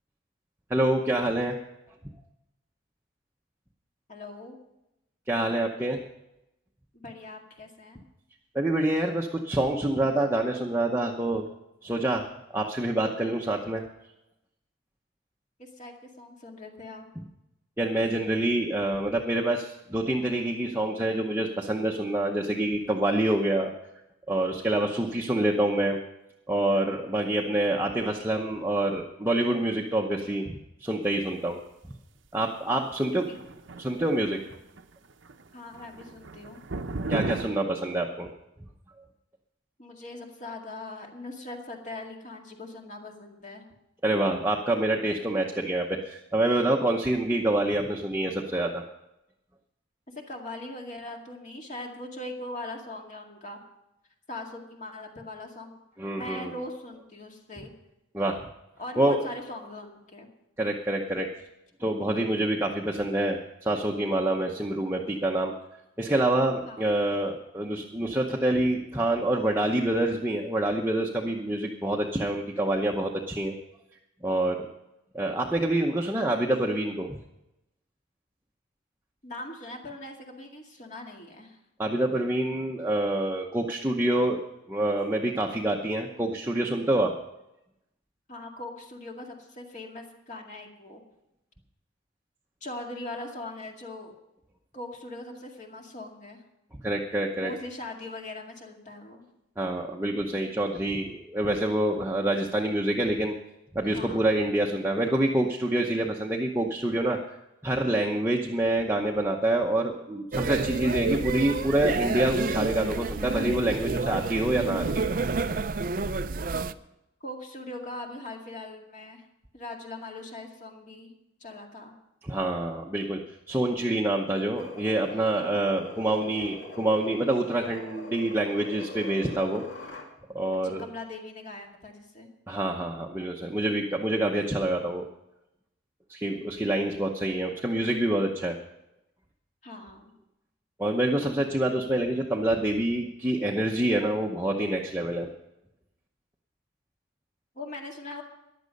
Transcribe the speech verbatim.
Hello, क्या हाल है? Hello. क्या हाल है आपके? बढ़िया, आप कैसे हैं? मैं भी बढ़िया यार, बस कुछ सॉन्ग सुन रहा था, गाने सुन रहा था, तो सोचा आपसे भी बात कर लूं साथ में। किस टाइप के सॉन्ग सुन रहे थे आप? यार मैं जनरली मतलब मेरे पास दो तीन तरीके की सॉन्ग्स हैं जो मुझे पसंद है सुनना, जैसे कि कव्वाली हो गया, और उसके अलावा सूफी सुन लेता हूँ मैं। और बाकी अपने आतिफ असलम और बॉलीवुड म्यूजिक तो ऑब्वियसली सुनता ही सुनता हूँ। आप आप सुनते हो सुनते हो म्यूजिक? हाँ, मैं भी सुनती हूँ। क्या क्या सुनना पसंद है आपको? मुझे सबसे ज्यादा नुसरत फतेह अली खान जी को सुनना पसंद है। अरे वाह, आपका मेरा टेस्ट तो मैच कर गया यहाँ पे। अब मैं बताऊँ कौन सी उनकी कवाली आपने सुनी है सबसे ज्यादा? ऐसे कव्वाली वगैरह तो नहीं, शायद वो जो एक वो वाला सॉन्ग है उनका, सांसों की माला पे वाला सॉन्ग, हम्म मैं हम्म। रोज सुनती हूँ उससे। वाह। और भी वो बहुत सारे सॉन्ग हैं उनके। Correct correct correct. तो बहुत ही मुझे भी काफी पसंद है। सांसों की माला में सिमरू में पी का नाम। इसके अलावा हाँ। अ, नुस- नुसरत फतेह अली खान और वडाली ब्रदर्स भी हैं। वडाली ब्रदर्स का भी म्यूजिक बहुत अच्छा है, उनकी कवालियाँ बहुत अच्छी हैं। और अ, आपने कभी उनको सुना है, आबिदा परवीन को? नाम सुना है पर उन्हें ऐसे कभी सुना नहीं है। आबिदा परवीन अ, कोक स्टूडियो अ, में भी काफी गाती हैं। कोक स्टूडियो सुनते हो आप? हाँ, कोक स्टूडियो का सबसे फेमस गाना है एक वो चौधरी वाला सॉन्ग है जो कोक स्टूडियो का सबसे फेमस सॉन्ग है। Correct correct correct. मोस्टली शादी वगैरह में चलता है वो। हाँ बिल्कुल सही, चौधरी। वैसे वो हाँ, राजस्थानी म्यूजिक है, लेकिन अभी उसको पूरा हाँ। इंडिया सुनता है। मेरे को भी कोक स्टूडियो इसीलिए पसंद है कि कोक स्टूडियो ना हर लैंग्वेज में गाने बनाता है। और सबसे अच्छी चीज़ ये है कि पूरी पूरा इंडिया उन सारे गानों को सुनता है, भले ही वो लैंग्वेज उसे आती हो या ना आती हो। कोक स्टूडियो का अभी हाल फिलहाल में राजूला मालू शायद सॉन्ग भी चला था। हाँ बिल्कुल। सोनचिड़ी नाम था जो, ये अपना अ, कुमाऊनी कुमाऊनी मतलब उत्तराखंडी लैंग्वेजेस पे बेस्ड था वो। जो और कमला देवी ने गाया था जिससे। हाँ हाँ हाँ बिल्कुल सर, मुझे भी मुझे काफ़ी अच्छा लगा था वो। उसकी उसकी लाइंस बहुत सही हैं, उसका म्यूजिक भी बहुत अच्छा है। हाँ। और मेरे को सबसे अच्छी बात उसमें लगी, जो कमला देवी की एनर्जी है ना, वो बहुत ही नेक्स्ट लेवल है। वो मैंने सुना है, वो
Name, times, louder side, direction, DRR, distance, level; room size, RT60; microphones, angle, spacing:
voice 1, 0.7-1.6 5.3-6.0 8.5-11.5 11.8-13.8 17.8-23.7 24.3-26.0 26.5-31.6 32.3-33.3 33.8-34.4 37.1-38.3 44.0-48.8 56.0-56.5 58.1-58.4 59.0-59.2 60.6-61.3 61.8-65.5 66.0-73.5 74.2-74.6 75.1-77.2 81.8-84.4 84.7-87.1 96.8-97.5 99.6-103.3 103.7-107.2 107.6-115.1 122.2-123.2 123.5-129.6 130.3-130.8 132.5-135.0 136.1-138.6 140.8-145.3, right 1 dB, 10° right, -1 dB, 0.8 m, -26 dB
voice 2, 4.1-4.6 6.9-8.0 15.6-17.1 33.0-33.4 35.5-36.6 39.8-43.6 50.1-53.6 54.3-55.8 56.1-57.7 58.8-60.3 66.7-66.9 79.2-81.6 88.3-91.0 92.6-94.1 94.7-96.4 97.4-99.3 103.8-104.2 117.2-119.3 119.5-121.1 121.4-121.9 125.1-125.8 130.6-132.3 139.6-140.1 147.5-148.2, left 2 dB, 40° left, 1 dB, 2.2 m, -41 dB
sound 1, 33.3-34.8 35.1-35.4 35.7-37.5, right 3 dB, 75° right, 0.8 m, -34 dB
sound 2, 110.3-116.7, right 3 dB, 45° right, 0.5 m, -29 dB
sound 3, 124.3-130.1, left 2 dB, 60° left, 2.7 m, -43 dB
15.0 x 11.0 x 5.3 m, 0.88 s
head